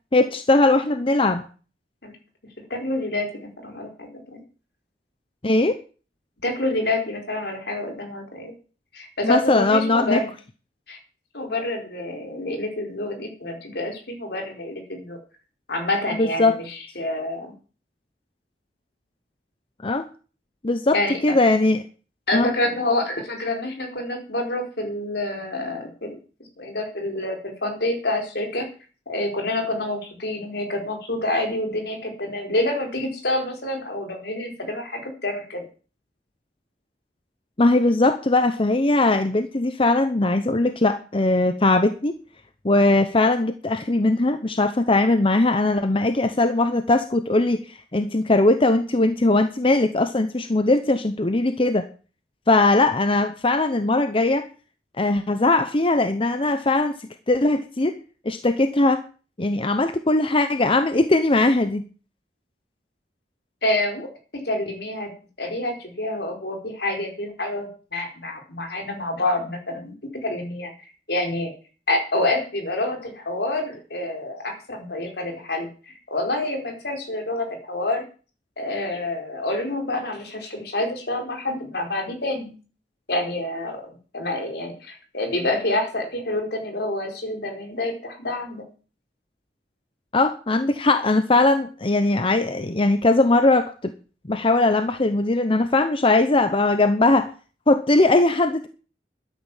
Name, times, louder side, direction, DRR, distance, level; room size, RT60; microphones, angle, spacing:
voice 1, 0.1-1.4 5.4-5.8 9.2-10.2 16.1-16.5 19.8-20.1 20.6-21.0 21.2-21.8 22.3-22.5 37.6-42.1 42.6-51.8 52.5-54.5 55.0-57.0 57.3-58.0 58.2-59.0 59.4-61.8 90.1-93.9 94.3-97.3 97.7-98.7, left 2 dB, 30° left, 9 dB, 0.8 m, -20 dB
voice 2, 2.7-4.4 6.4-8.5 8.9-10.3 10.9-11.0 11.3-15.2 15.7-17.5 20.9-21.3 22.3-26.2 26.6-28.7 29.1-35.7 63.6-65.1 65.4-69.9 70.2-70.7 71.1-71.5 71.9-78.0 78.6-82.6 83.1-88.6, left 1 dB, 65° left, 3 dB, 4.5 m, -27 dB
12.5 x 9.9 x 7.3 m, 0.38 s
head